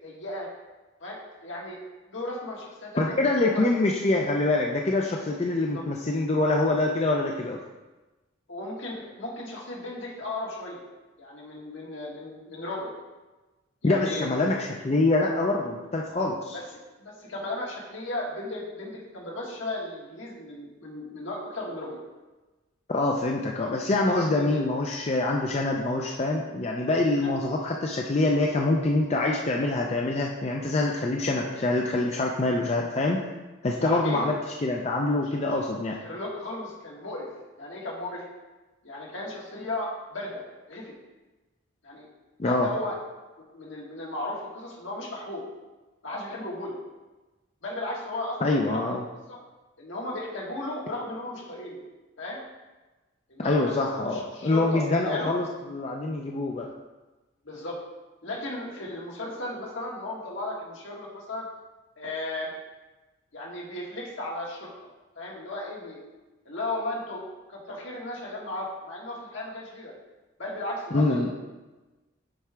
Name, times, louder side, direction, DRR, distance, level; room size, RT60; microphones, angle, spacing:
voice 1, 0.0-0.5 1.0-1.8 2.1-3.7 5.7-5.8 8.5-10.8 11.2-12.9 13.8-14.4 16.5-16.6 17.0-22.0 24.0-24.6 27.2-27.3 33.8-34.3 36.0-37.3 37.6-38.2 38.8-40.9 41.8-42.1 42.4-43.0 43.5-45.4 46.0-46.8 47.6-48.8 49.3-49.4 49.8-51.8 52.2-52.4 53.3-55.3 57.4-57.8 58.2-61.5 62.0-62.5 63.3-64.7 65.1-66.0 66.4-69.9 70.4-71.3, left 2 dB, 75° left, -3 dB, 1.6 m, -35 dB
voice 2, 3.0-7.6 13.8-16.5 22.9-33.2 33.6-34.4 34.6-36.0 42.4-42.7 48.4-49.0 53.4-56.7 70.9-71.3, left 2 dB, 30° left, 0 dB, 0.4 m, -25 dB
7.3 x 4.7 x 3.4 m, 1.2 s
head